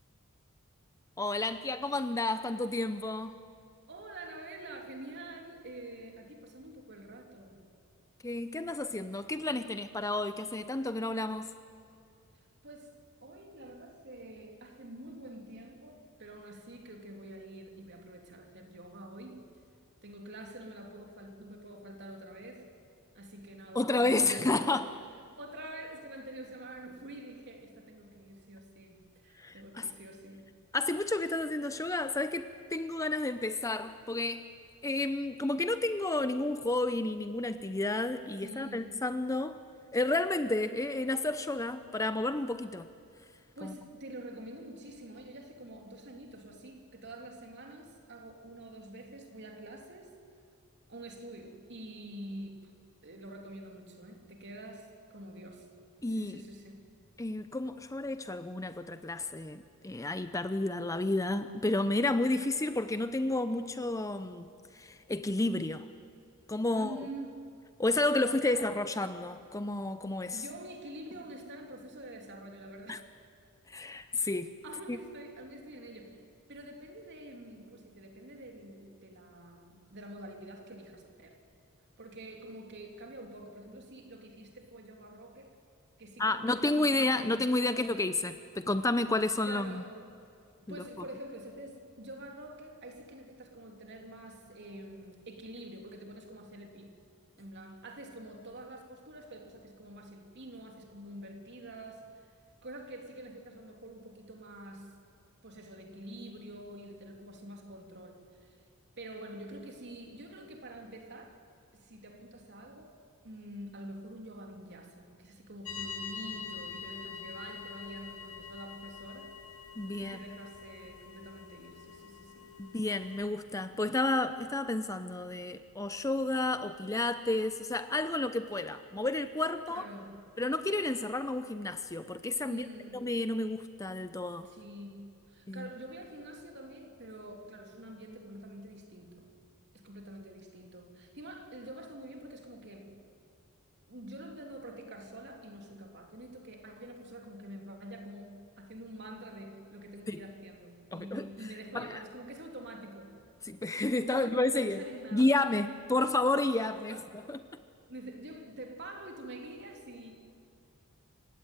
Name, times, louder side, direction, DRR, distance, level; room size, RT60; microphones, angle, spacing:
voice 1, 1.2-3.4 8.2-11.5 23.7-24.9 29.4-29.9 30.7-34.4 34.8-39.6 39.9-42.9 43.6-43.7 56.0-56.4 57.2-64.5 64.7-65.9 66.5-67.0 67.8-70.4 72.9-73.0 73.7-74.6 74.9-75.0 86.2-89.8 90.7-90.8 119.8-120.2 122.6-129.9 130.4-132.7 132.9-134.5 135.5-135.7 150.1-150.2 150.9-151.3 151.7-152.0 153.5-154.8 155.1-157.4, left 2 dB, 15° left, 11 dB, 0.6 m, -31 dB
voice 2, 3.9-7.7 12.6-19.5 20.0-22.7 23.1-24.9 25.4-30.5 38.4-39.0 43.5-50.1 50.9-52.7 53.0-55.7 56.1-56.9 66.6-67.5 68.4-68.7 70.3-73.0 74.6-76.2 76.5-81.4 82.0-85.5 86.0-87.9 89.4-89.9 90.7-96.9 97.4-102.0 102.6-104.9 105.4-108.6 109.0-111.4 111.7-112.9 113.2-119.3 120.0-122.5 129.7-130.2 132.4-133.1 134.4-139.3 139.7-143.0 143.9-148.3 148.6-153.1 154.0-155.4 156.9-157.5 157.9-160.1, right 1 dB, 50° right, 3 dB, 3.3 m, -47 dB
sound 1, 115.6-123.3, left 6 dB, 65° left, 2.1 m, -45 dB
29.0 x 16.5 x 9.2 m, 2.5 s
head